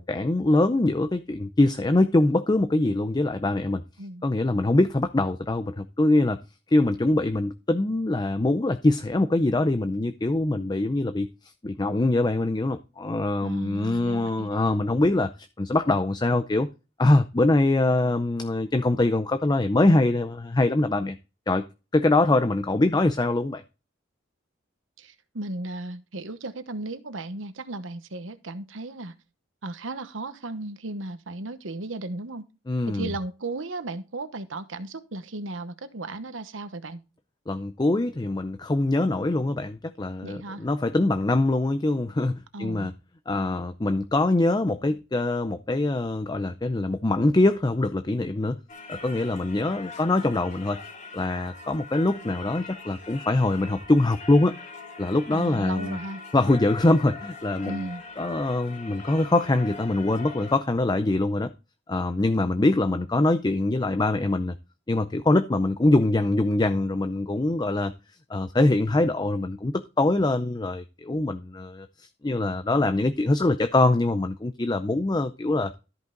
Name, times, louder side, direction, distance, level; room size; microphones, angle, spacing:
voice 1, 0.0-3.8 4.2-6.4 6.7-11.3 11.6-16.7 17.0-21.2 21.5-21.6 21.9-23.6 32.7-33.1 37.5-42.9 43.3-48.6 48.9-50.8 51.1-54.6 55.0-56.0 56.3-57.9 58.2-61.5 61.9-64.6 64.9-67.9 68.3-75.7, left 2 dB, 20° left, 0.5 m, -23 dB
voice 2, 13.4-14.5 25.0-29.1 29.6-32.5 32.9-37.0 40.2-40.6 42.5-42.9 55.3-56.2 57.6-58.0, right 2 dB, 75° right, 1.1 m, -35 dB
Singing / Church bell, 48.7-60.6, left 3 dB, 40° left, 2.5 m, -42 dB
13.5 x 5.5 x 3.8 m
head